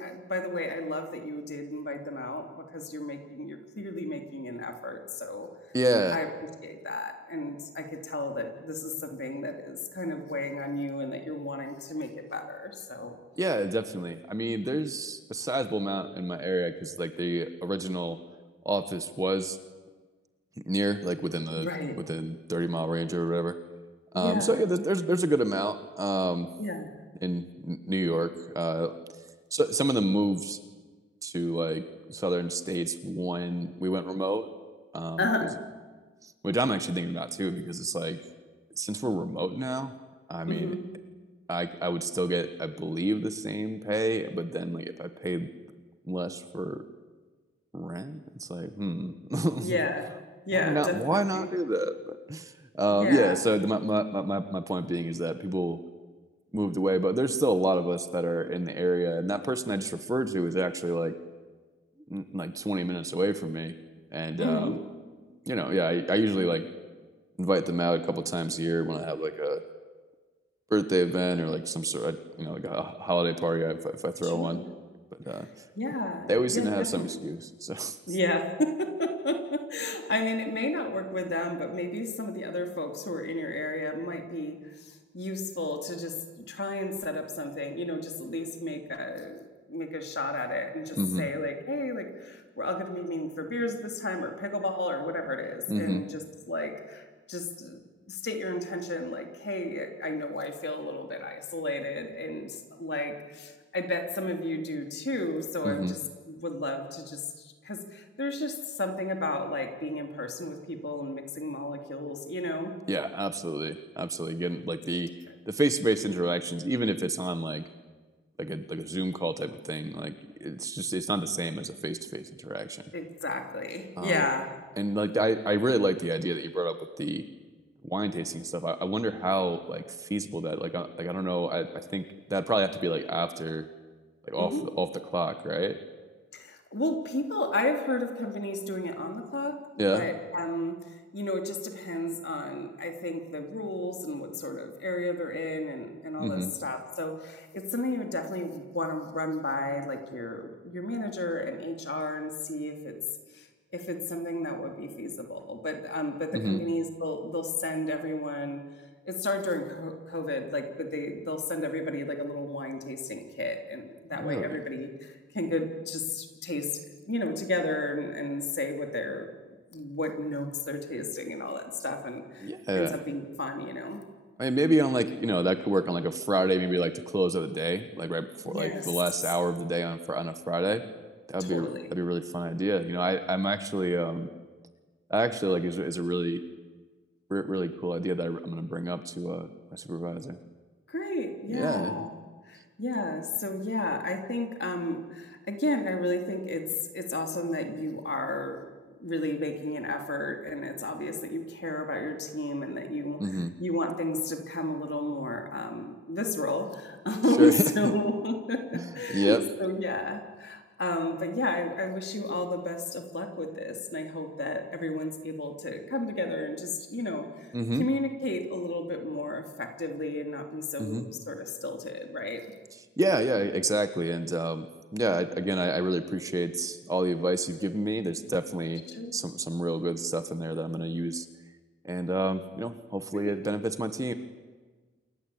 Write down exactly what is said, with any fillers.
And by the way, I love that you did invite them out because you're making you're clearly making an effort, so I Yeah. appreciate that, and I could tell that this is something that is kind of weighing on you and that you're wanting to make it better, so Yeah, definitely. I mean, there's a sizable amount in my area 'cause, like, the original office was near, like, within the Right. within thirty mile range or whatever. Um, so, Yeah. yeah, there's there's there's a good amount, um, Yeah. in N New York. Uh, so some of them moved to, like, southern states when we went remote, um, 'cause Uh-huh. which I'm actually thinking about too because it's like, since we're remote now, I mean, Mhm. I I would still get, I believe, the same pay, but then, like, if I paid less for rent, it's like, "Hmm, Yeah. why Yeah, not why not definitely. do that?" But, um, yeah, Yeah. so the my my my my my point being is that people moved away, but there's still a lot of us that are in the area, and that person I just referred to is actually, like, m like, twenty minutes away from me, and, um, Mhm. you know, yeah, I I usually, like, invite them out a couple times a year when I have, like, a birthday event or, like, some sort of, you know, like, a ho holiday party if I if I throw one, Sure. but, uh, Yeah. they always seem Yeah, to have some definitely. excuse, so Yeah. I mean, it may not work with them, but maybe some of the other folks who are in your area might be useful to just try and set up something, you know, just at least make a make a shot at it and just say, Mhm. like, "Hey, like, we're all gonna be meeting for beers this time or pickleball," or whatever it is, and Mhm. just, like, just state your intention, like, "Hey, I know I feel a little bit isolated, and, like, I bet some of you do too, so I just Mhm. would love to just" 'cause there's just something about, like, being in person with people and mixing molecules, you know? Yeah, absolutely, absolutely, getting, like, the the face-to-face interactions, even if it's on, like like a like a Zoom call type of thing, like, it's just it's not the same as a face-to-face interaction. Exactly. Um, Yeah. and, like, I I really like the idea that you brought up with the wine tasting stuff. I I wonder how, like, feasible that like, uh, like, I don't know, I I think that'd probably have to be, like, after like, off the Mhm. off the clock, right? Well, people I have heard of companies doing it on the clock, Yeah. but, um, you know, it just depends on, I think, the rules and what sort of area they're in and and all this Mhm. stuff, so it's something you would definitely wanna run by, like, your your manager and HR and see if it's if it's something that would be feasible, but, um, but the Mhm. companies, they'll they'll send everyone it started during Co COVID, like, but they they'll send everybody, like, a little wine tasting kit, and that way Really? everybody can go just taste, you know, together and and say what they're what notes they're tasting and all that stuff, and ends up Yeah. being fun, you know? I mean, maybe on, like, you know, that could work on, like, a Friday, maybe, like, to close of the day, like, right before, like, the last Yes. hour of the day on Fri on a Friday. That would be a that'd Totally. be a really fun idea, you know, I I'm actually, um actually, like, is a is a really r really cool idea that I I'm gonna bring up to, uh, my supervisor. Great, Yeah. yeah. Yeah, so, yeah, I think, um, again, I really think it's it's awesome that you are really making an effort, and it's obvious that you care about your team and that you Mhm. you want things to become a little more, um, visceral, um, Sure. so Yep. so, yeah, um, but, yeah, I I wish you all the best of luck with this, and I hope that everyone's able to come together and just, you know, Mhm. communicate a little bit more effectively and not be so Mhm. sorta stilted, right? Yeah, yeah, exactly, and, um, yeah, I again, I I really appreciate all the advice you've given me. There's definitely Sure. some some real good stuff in there that I'm gonna use, and, um, you know, hopefully Great. it benefits my team.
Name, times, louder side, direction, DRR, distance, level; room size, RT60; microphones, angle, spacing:
voice 1, 0.0-5.5 6.1-6.3 6.6-13.2 21.5-22.0 24.1-24.6 26.6-26.9 35.2-35.5 40.5-40.8 49.6-50.0 50.5-51.5 52.9-53.4 64.4-64.7 74.2-74.6 75.3-75.4 75.7-77.3 78.1-89.4 89.7-96.2 96.5-97.8 98.1-106.0 106.3-112.7 115.3-115.4 122.9-124.5 134.4-134.6 136.3-153.0 153.3-153.5 153.7-158.6 159.0-166.7 167.0-169.3 169.7-174.0 178.4-178.9 181.4-181.8 190.9-192.1 192.5-196.7 196.9-198.7 199.0-217.5 217.8-222.4 228.9-229.2 233.1-233.3, left 2 dB, 65° left, 6 dB, 3.2 m, -32 dB
voice 2, 5.7-6.2 13.4-18.2 18.6-19.6 20.7-21.7 21.9-23.5 24.1-26.5 27.2-28.9 29.5-30.6 31.2-31.8 32.1-34.5 34.9-35.3 36.2-38.2 38.8-39.9 40.3-40.7 41.5-45.5 46.0-46.8 47.7-49.8 50.5-55.8 56.5-61.1 62.1-63.7 64.1-64.8 65.3-66.6 67.4-69.6 70.7-74.6 75.2-75.5 76.3-78.0 91.0-91.3 95.7-96.0 105.6-105.9 112.9-115.1 115.5-117.6 118.4-120.1 120.4-122.8 124.0-124.2 124.8-127.2 127.8-133.7 134.2-135.8 139.8-140.1 146.2-146.5 156.3-156.6 164.2-164.6 172.4-173.0 174.4-180.8 181.3-184.3 185.1-186.4 187.3-190.4 191.5-192.0 203.2-203.5 207.4-207.6 208.7-209.4 217.5-217.9 220.8-221.1 223.0-224.7 224.9-228.8 229.1-231.3 231.8-234.1, right 1 dB, 20° right, 11 dB, 1.2 m, -29 dB
28.5 x 23.5 x 8.7 m, 1.3 s
head